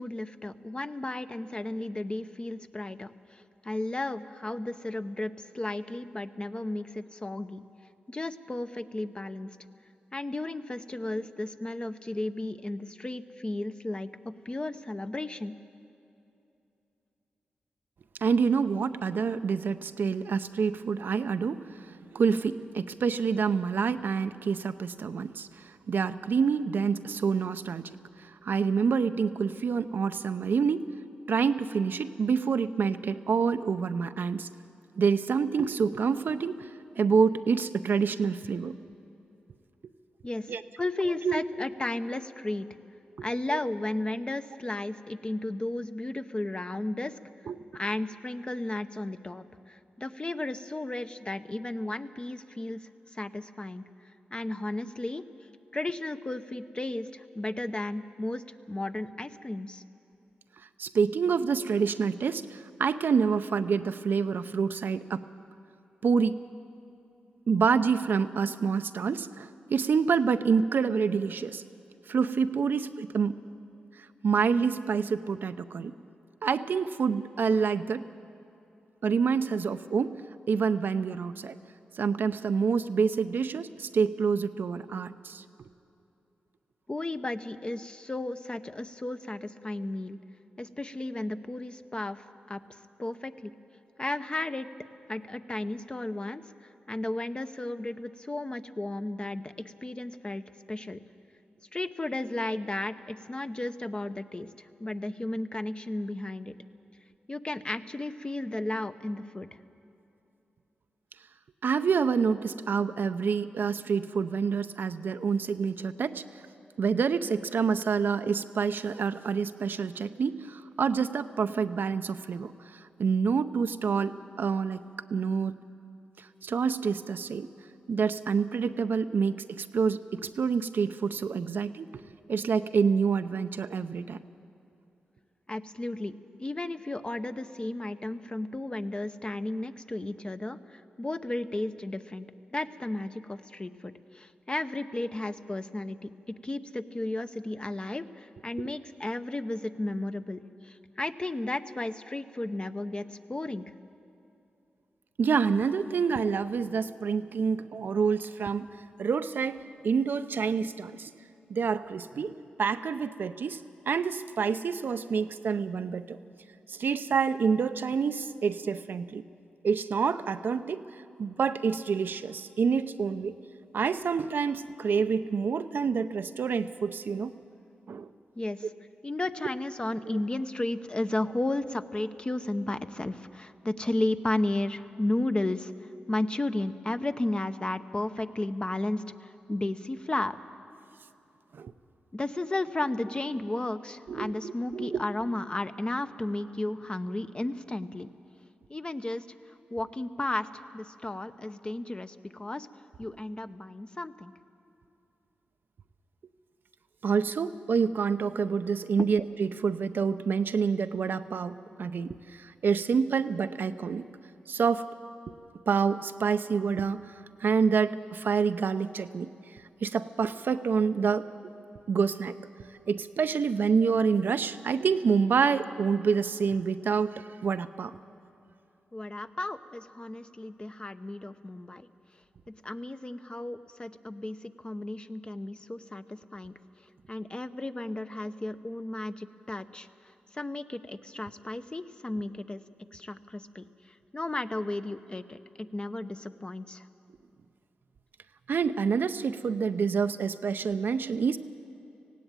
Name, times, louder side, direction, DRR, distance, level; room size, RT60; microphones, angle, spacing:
voice 1, 0.0-7.6 8.1-9.5 10.1-15.6 40.2-42.7 43.2-47.2 47.7-53.8 54.3-55.2 55.7-59.8 86.9-90.2 90.6-92.6 93.0-93.5 94.0-94.7 95.1-96.4 96.9-99.5 99.8-100.4 100.7-101.0 101.7-106.5 107.3-109.5 135.5-142.3 142.5-153.7 178.4-178.7 179.0-190.4 192.1-198.1 198.7-202.7 203.0-204.3 209.0-209.1 228.9-231.9 232.5-236.5 237.1-239.9 240.3-242.6 242.9-243.7 244.1-246.9, left 2 dB, 30° left, 10 dB, 0.8 m, -34 dB
voice 2, 18.2-30.9 31.3-34.5 34.9-36.7 37.0-38.8 40.5-40.6 41.2-41.4 43.2-43.6 47.5-47.6 60.8-65.2 66.0-66.4 67.5-71.6 72.1-73.3 74.2-75.9 76.4-78.0 79.0-80.2 80.5-81.6 81.9-85.4 111.6-116.2 116.8-124.8 125.1-125.6 126.2-127.5 127.9-131.9 132.3-134.2 148.6-148.7 155.2-158.7 159.0-161.1 161.5-163.6 163.9-166.2 166.7-169.2 169.6-170.8 171.2-173.3 173.7-177.3 177.9-178.1 180.1-180.2 191.5-191.7 194.1-195.0 207.0-214.0 214.5-214.9 215.7-217.0 217.4-219.3 219.8-221.3 221.9-222.3 222.9-228.0 248.5-251.4, right 6 dB, 75° right, 10 dB, 0.6 m, -27 dB
17.5 x 16.5 x 9.0 m, 2.8 s
cardioid pair, 60°, 4 cm